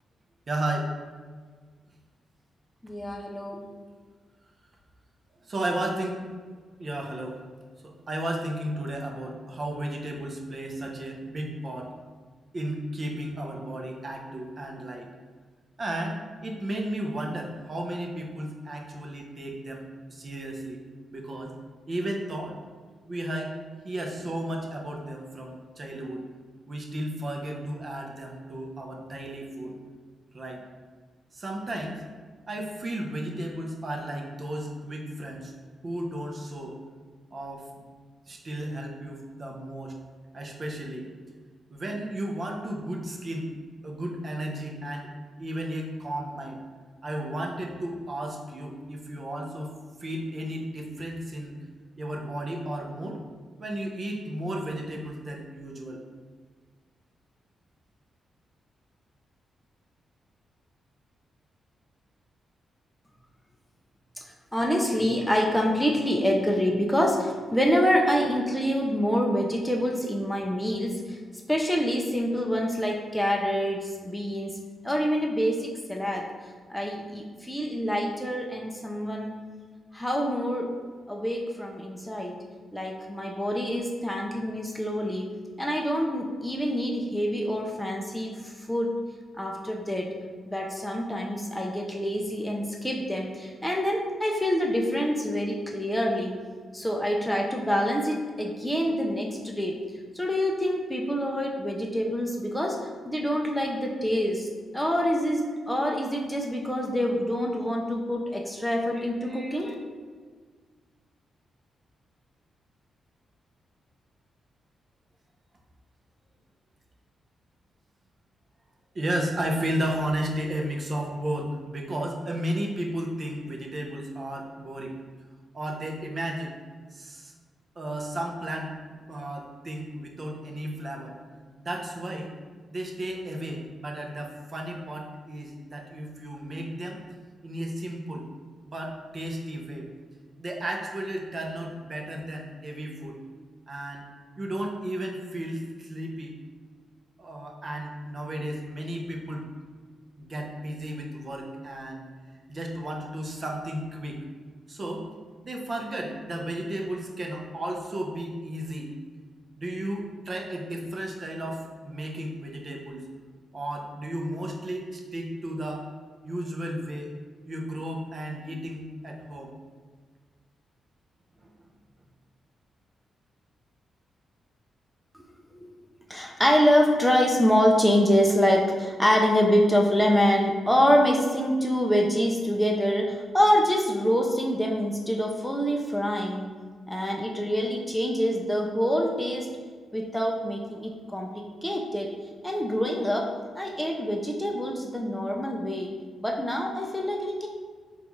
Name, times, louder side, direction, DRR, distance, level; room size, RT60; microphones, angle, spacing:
voice 1, 0.5-0.9 5.5-6.2 6.8-7.4 7.8-11.9 12.5-15.1 15.8-20.8 21.1-21.5 21.9-22.5 23.1-23.5 23.8-26.2 26.7-29.7 30.3-30.6 31.3-32.0 32.5-35.5 35.8-36.8 37.3-37.9 38.3-39.9 40.3-41.1 41.7-43.5 43.8-45.1 45.4-46.6 47.0-49.7 50.0-51.6 52.0-53.2 53.6-56.0 118.9-125.0 125.5-126.6 126.9-127.3 127.8-131.1 131.6-132.4 132.7-137.0 137.4-138.3 138.6-139.9 140.4-143.2 143.7-144.1 144.4-146.3 147.2-149.4 150.2-152.1 152.5-154.2 154.7-155.0 155.4-158.9 159.6-163.0 163.5-165.9 166.2-167.1 167.5-169.5 171.4-171.5, right 1 dB, 40° right, 1 dB, 0.6 m, -33 dB
voice 2, 2.8-3.7 64.5-71.2 71.5-74.6 74.8-76.3 76.7-79.3 79.9-80.7 81.1-82.4 82.7-88.9 89.4-90.1 90.5-96.3 96.7-99.8 100.1-104.5 104.7-109.7 175.5-175.6 176.1-186.5 186.9-189.5 189.9-192.1 192.4-195.9 196.2-197.5, equal, 5° left, -1 dB, 0.4 m, -26 dB
3.8 x 2.3 x 2.9 m, 1.6 s
cardioid pair, 70°, 0 cm